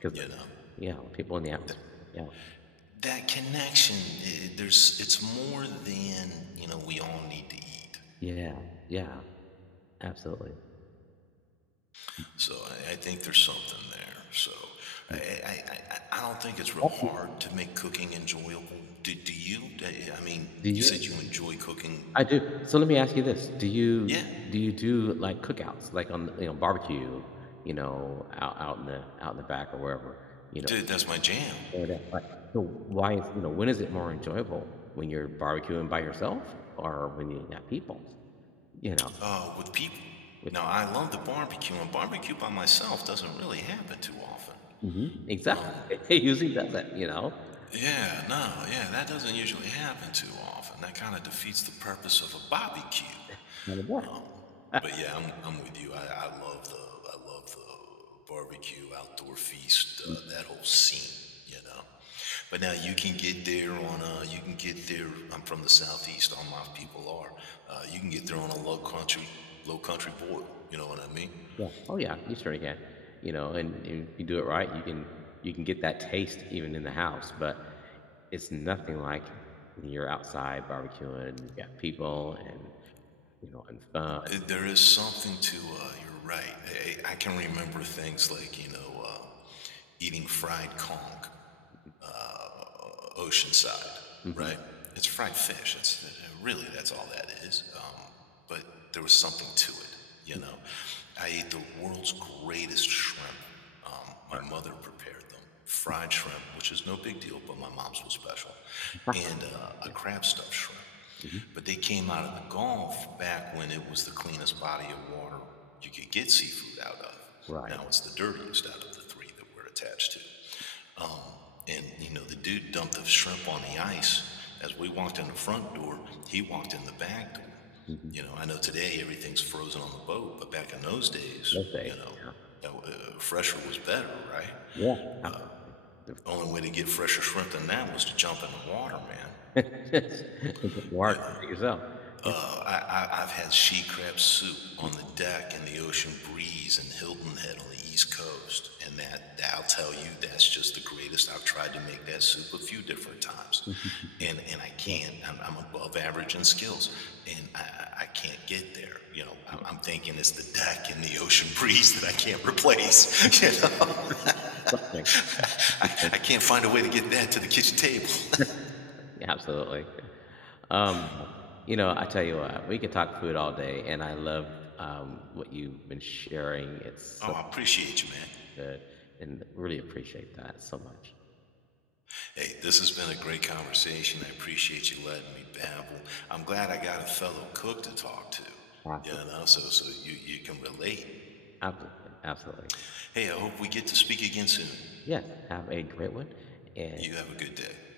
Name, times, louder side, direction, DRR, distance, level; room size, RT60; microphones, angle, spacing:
voice 1, 0.1-0.5 2.3-2.6 2.9-8.0 11.9-20.5 20.7-22.0 24.1-24.3 30.7-31.6 39.2-39.9 40.5-44.6 45.5-45.7 47.7-53.1 53.5-54.2 54.8-61.1 61.5-69.3 69.6-70.4 70.7-71.8 84.3-91.2 92.0-93.9 94.4-94.6 95.0-98.1 98.5-98.6 98.9-99.9 100.3-103.4 103.8-105.4 105.7-115.5 115.8-121.4 121.7-127.5 128.1-131.6 131.8-132.1 132.6-134.9 135.3-135.5 136.2-139.3 140.6-141.2 142.2-164.6 165.0-168.5 170.9-171.1 177.2-178.3 182.1-188.5 189.0-191.0 192.7-194.8 197.0-197.8, left 9 dB, 75° left, 9 dB, 1.3 m, -31 dB
voice 2, 0.8-1.8 2.1-2.3 8.2-9.2 10.0-10.6 15.1-15.2 16.8-17.1 20.6-20.9 22.1-24.2 24.5-30.7 31.7-32.2 32.5-34.6 34.9-36.4 36.8-38.0 38.8-39.1 40.4-40.5 44.8-45.6 45.9-47.3 47.6-47.7 53.7-54.1 54.7-54.8 60.1-60.2 71.6-72.8 73.2-75.1 75.4-77.6 77.8-78.0 78.3-79.2 79.8-82.7 83.4-84.3 94.2-94.5 104.3-104.4 105.9-106.0 109.1-109.2 109.8-109.9 111.2-111.4 117.5-117.8 127.9-128.1 131.5-131.9 132.2-132.3 134.8-135.3 135.7-135.8 136.1-136.2 139.5-139.7 139.9-142.3 154.9-155.0 164.9-165.0 169.2-171.3 171.7-174.5 174.8-177.3 178.6-178.8 179.2-181.1 188.8-189.0 191.6-192.7 195.1-197.0, left 4 dB, 20° left, 9 dB, 1.2 m, -32 dB
28.0 x 26.0 x 7.0 m, 2.7 s
figure-of-eight pair, 80°, 7 cm